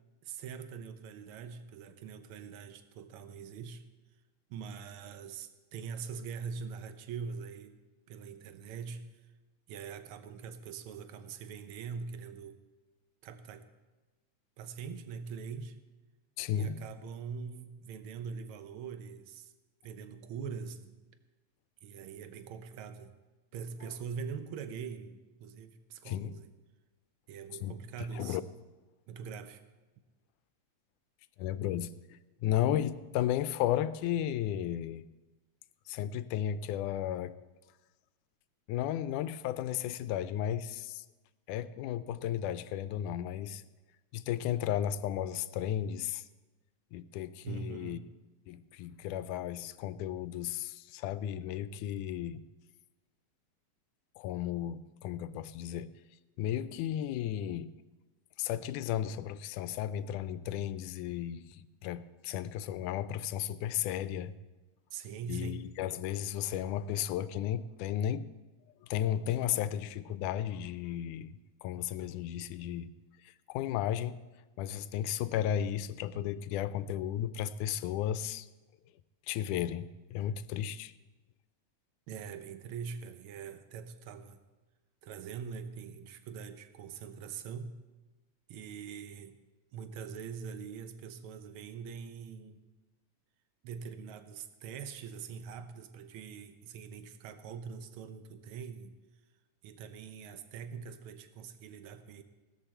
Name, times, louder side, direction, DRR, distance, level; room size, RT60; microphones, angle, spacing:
voice 1, 0.2-3.8 4.5-7.7 8.1-9.1 9.7-12.6 13.2-13.7 14.6-15.8 16.6-19.5 19.8-20.9 21.8-23.1 23.5-26.5 27.3-28.4 29.1-29.6 47.4-48.1 64.9-65.7 82.1-84.4 85.0-87.7 88.5-89.4 89.7-92.6 93.6-98.9 99.6-102.2, right 6 dB, 70° right, 9 dB, 1.3 m, -43 dB
voice 2, 16.4-16.8 26.1-26.3 27.6-27.8 28.2-28.4 31.4-35.0 35.9-37.3 38.7-41.0 41.5-43.6 44.1-46.2 46.9-48.0 48.5-52.4 54.2-55.9 56.4-57.7 58.4-64.3 65.3-68.3 68.8-71.3 71.6-72.9 73.5-74.2 74.6-78.5 79.3-80.9, left 11 dB, 90° left, 14 dB, 2.1 m, -34 dB
17.0 x 13.5 x 4.4 m, 1.2 s
omnidirectional pair, 3.5 m